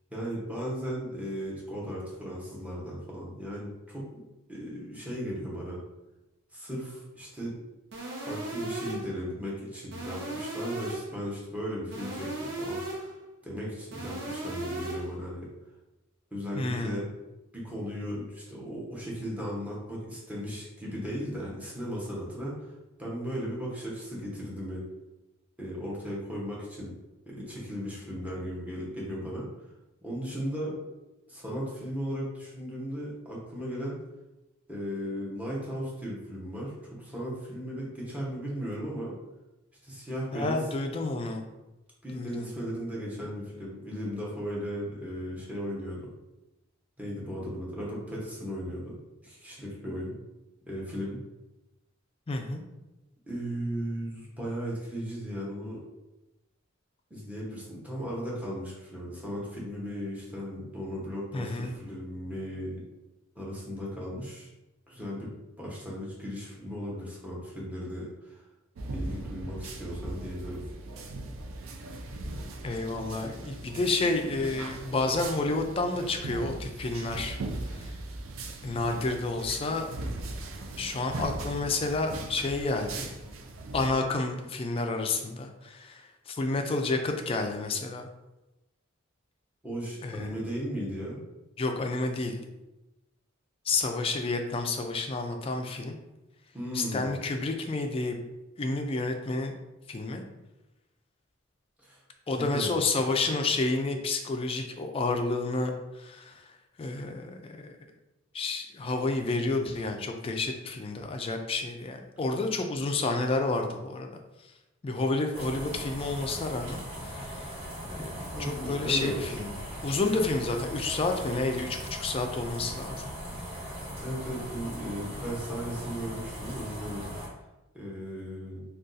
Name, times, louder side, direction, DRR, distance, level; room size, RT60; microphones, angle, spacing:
voice 1, 0.1-4.2 4.5-5.8 6.5-7.5 8.1-13.1 13.4-15.5 16.3-17.0 17.5-22.7 23.0-24.8 25.6-26.9 27.3-29.5 30.0-30.7 31.3-34.0 34.7-39.2 39.8-40.7 42.0-46.0 47.0-49.0 49.2-50.2 50.7-51.2 53.3-55.8 57.1-62.8 63.3-64.5 64.9-68.4 68.9-70.6 89.6-91.2 96.5-97.1 101.8-102.0 102.3-102.8 118.3-119.2 124.0-127.1 127.7-128.6, equal, 5° right, -5 dB, 0.8 m, -36 dB
sound 1, 7.9-9.2 9.9-11.2 11.9-13.2 13.9-15.2, right 2 dB, 60° right, 0.8 m, -36 dB
voice 2, 16.6-17.0 40.3-41.4 42.1-42.5 52.3-52.6 61.3-61.7 72.6-77.4 77.8-77.9 78.6-79.9 80.8-83.1 83.7-88.1 90.0-90.3 91.6-92.4 93.7-96.0 96.7-98.2 98.6-99.5 99.9-100.2 102.3-105.7 106.0-106.4 106.8-107.7 108.3-114.1 114.8-117.6 117.9-119.5 119.8-123.1, left 3 dB, 30° left, 5 dB, 0.3 m, -30 dB
sound 2, 68.8-84.0, right 2 dB, 80° right, 0.4 m, -39 dB
sound 3, 115.3-127.3, equal, 30° right, 1.4 m, -39 dB
2.6 x 2.3 x 3.8 m, 1.0 s
head